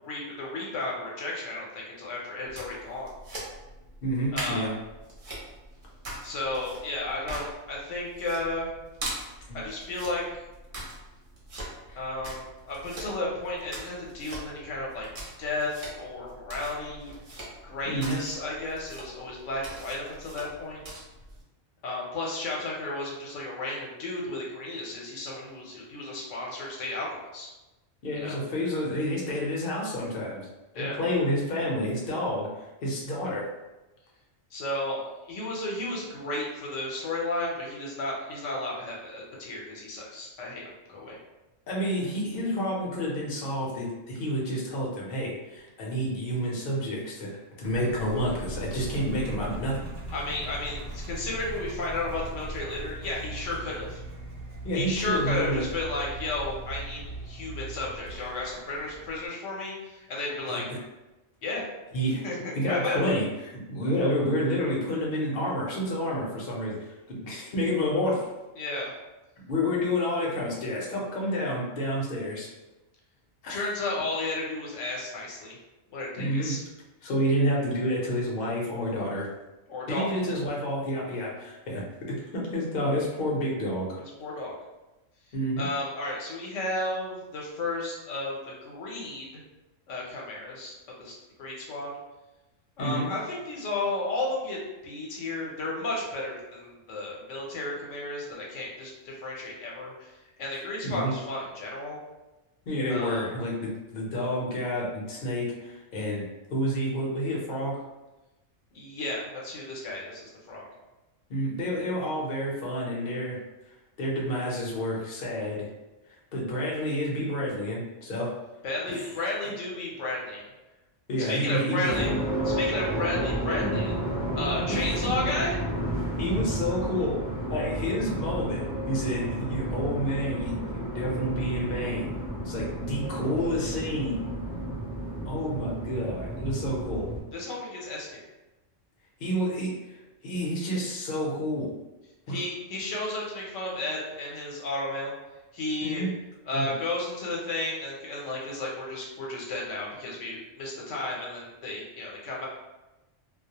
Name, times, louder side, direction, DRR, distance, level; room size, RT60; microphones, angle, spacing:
voice 1, 0.1-3.1 4.3-4.7 6.2-8.7 9.5-10.2 11.9-15.1 15.4-17.1 17.6-20.8 21.8-27.5 28.1-28.4 30.7-31.0 34.5-41.2 50.1-54.0 54.7-60.6 61.4-61.6 62.2-63.2 68.6-68.9 73.5-75.6 75.9-76.6 79.7-80.1 84.0-84.6 85.6-89.4 89.9-92.0 92.8-102.0 102.9-103.3 108.7-110.7 118.6-120.5 121.2-122.2 122.4-124.1 124.3-125.6 137.3-138.2 142.3-145.1 145.5-146.0 146.5-152.5, left 2 dB, 80° left, -3 dB, 1.0 m, -33 dB
sound 1, 2.4-21.4, right 1 dB, 40° right, 0.5 m, -42 dB
voice 2, 4.0-4.7 9.5-9.6 11.9-12.0 17.9-18.2 28.0-30.5 30.7-32.5 32.8-33.5 41.7-49.8 54.6-55.6 60.5-60.8 61.9-62.2 62.6-63.3 63.7-68.3 69.4-72.5 73.4-73.6 76.2-76.6 77.0-79.3 79.9-81.8 82.3-84.0 85.3-85.6 92.8-93.1 100.8-101.1 102.7-106.2 106.5-107.8 111.3-113.4 114.0-115.7 116.3-118.3 118.9-119.1 121.1-122.2 124.8-124.9 126.2-132.1 132.4-134.2 135.3-137.1 139.2-140.0 140.2-141.8 142.3-142.4 145.8-146.1 146.5-146.7, equal, 55° left, -3 dB, 0.7 m, -29 dB
Engine, 47.6-59.3, right 1 dB, 70° right, 0.8 m, -39 dB
sound 2, 121.9-137.2, right 1 dB, 20° left, 0.6 m, -31 dB
2.3 x 2.1 x 2.8 m, 1.0 s
omnidirectional pair, 1.3 m